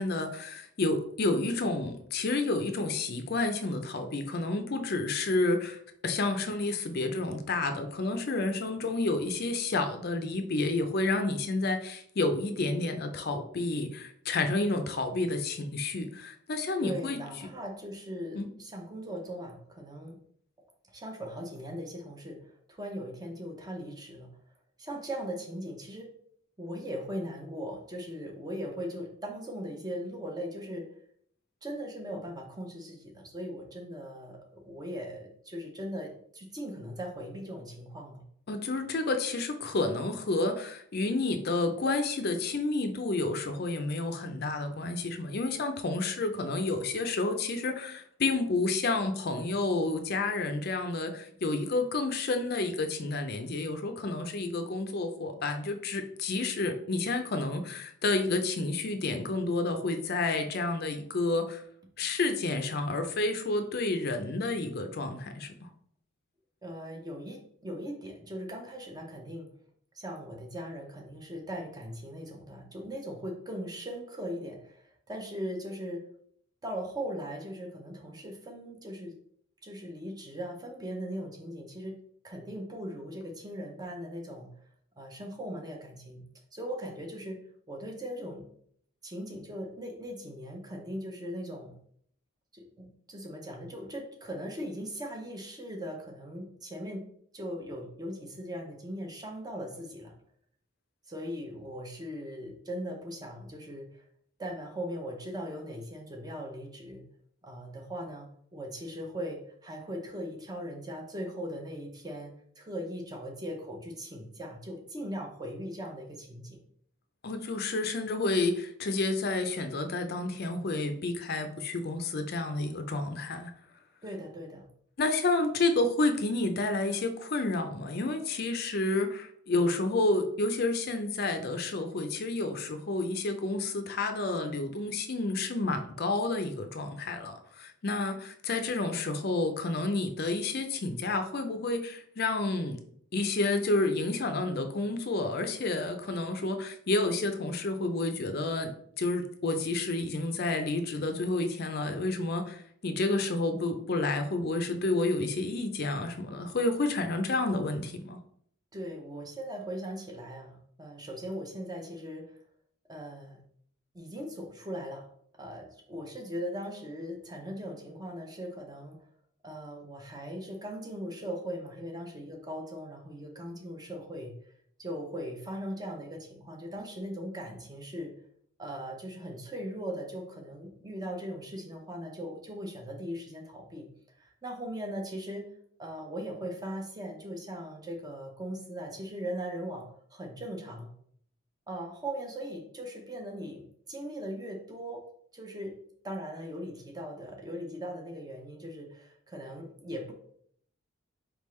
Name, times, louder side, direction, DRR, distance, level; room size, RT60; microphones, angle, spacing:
voice 1, 0.0-17.2 18.3-18.5 38.5-61.6 62.0-65.7 117.2-123.5 125.0-142.8 143.1-158.2, left 2 dB, 50° left, 7 dB, 0.5 m, -30 dB
voice 2, 16.8-20.2 20.9-24.3 24.8-26.1 26.6-30.9 31.6-38.3 66.6-69.5 69.9-76.1 76.6-79.2 79.6-82.0 82.2-84.5 85.0-86.2 86.5-87.4 87.7-88.4 89.0-91.7 92.5-97.1 97.3-100.1 101.1-104.0 104.4-107.1 107.4-116.6 124.0-124.7 158.7-162.4 162.9-163.4 163.9-165.1 165.3-169.0 169.4-174.4 174.8-178.1 178.6-185.5 185.8-190.9 191.7-195.1 195.3-195.7 196.0-200.1, equal, 20° right, 3 dB, 0.6 m, -39 dB
4.7 x 3.5 x 3.1 m, 0.64 s
head